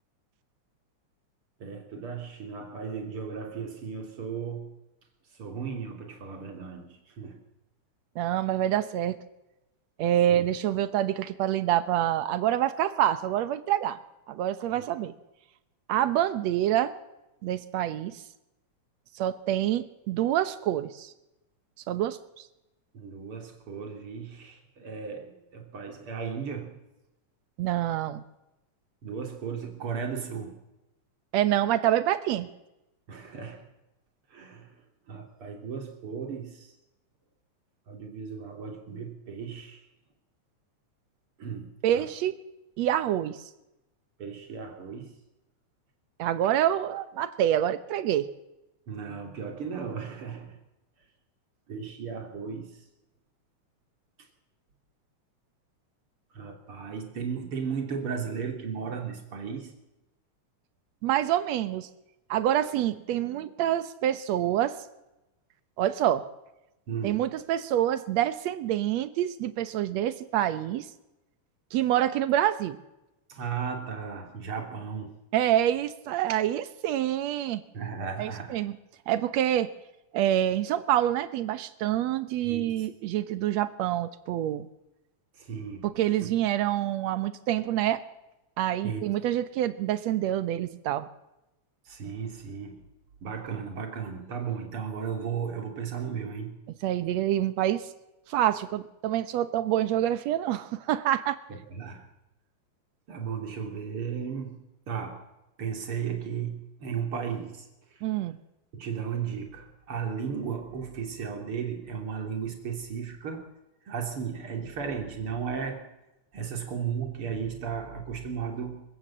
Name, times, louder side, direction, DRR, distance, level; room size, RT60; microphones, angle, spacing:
voice 1, 1.6-4.7 5.4-7.4 10.3-10.5 22.9-26.8 29.0-30.6 33.1-33.7 34.3-34.7 35.1-36.7 37.9-39.8 41.4-42.1 44.2-45.1 48.9-50.6 51.7-52.7 56.3-59.7 66.9-67.2 73.3-75.2 77.7-78.6 82.4-82.9 85.4-85.9 88.8-89.0 91.9-92.9 93.2-96.6 101.7-102.1 103.1-105.3 105.6-107.7 108.7-113.5 113.9-115.9 116.3-118.8, right 6 dB, 45° right, 3 dB, 3.8 m, -35 dB
voice 2, 8.2-9.2 10.0-14.0 14.3-15.1 15.9-16.9 17.4-18.2 19.2-21.1 21.9-22.2 27.6-28.2 31.3-32.5 41.8-42.4 42.8-43.4 46.2-48.3 61.0-61.9 62.3-64.8 65.8-66.3 67.0-70.9 71.7-72.8 75.3-77.6 78.2-78.8 79.1-79.7 80.1-84.7 85.8-88.0 88.6-91.1 96.8-97.8 98.3-101.4 108.0-108.4, right 12 dB, 70° right, 13 dB, 2.2 m, -26 dB
26.5 x 16.5 x 7.5 m, 0.95 s
omnidirectional pair, 3.4 m